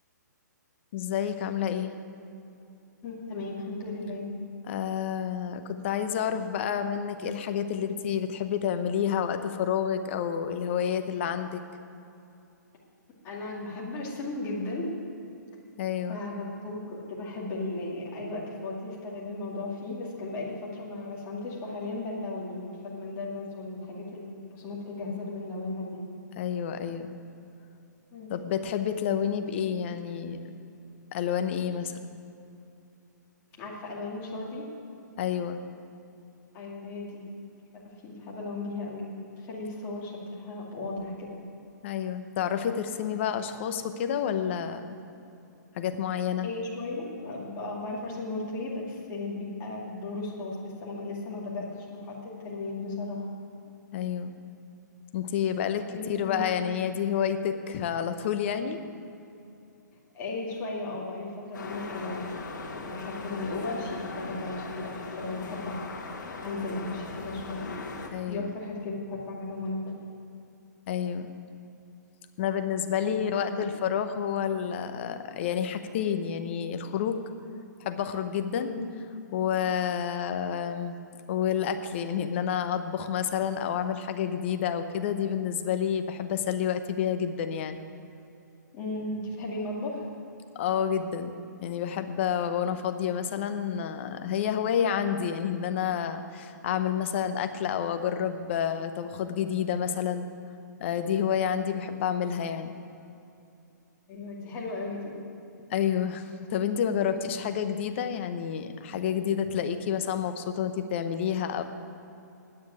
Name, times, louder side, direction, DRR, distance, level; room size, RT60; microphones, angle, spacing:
voice 1, 0.9-1.9 4.7-11.6 15.8-16.2 26.4-27.1 28.3-30.4 31.1-31.9 35.2-35.6 41.8-44.8 45.8-46.5 53.9-54.3 55.1-58.8 68.1-68.5 70.9-71.3 72.4-77.2 77.8-78.7 79.3-80.9 81.3-87.8 90.5-91.3 91.6-100.3 100.8-102.7 105.7-111.6, left 8 dB, 40° left, 9 dB, 0.8 m, -29 dB
voice 2, 3.0-4.3 13.2-14.9 16.1-26.0 28.1-28.5 33.6-34.6 36.5-37.2 37.7-39.0 39.4-41.3 46.4-53.3 55.9-56.5 60.1-62.2 62.5-65.8 66.4-67.6 68.3-69.8 73.0-73.7 78.5-78.8 88.7-90.1 104.1-105.1 107.1-107.3, left 2 dB, 25° left, -4 dB, 2.4 m, -36 dB
Ambience Food Court B, 61.5-68.1, left 4 dB, 70° left, 1.8 m, -39 dB
9.7 x 8.6 x 9.4 m, 2.7 s
hypercardioid pair, 160°, 10 cm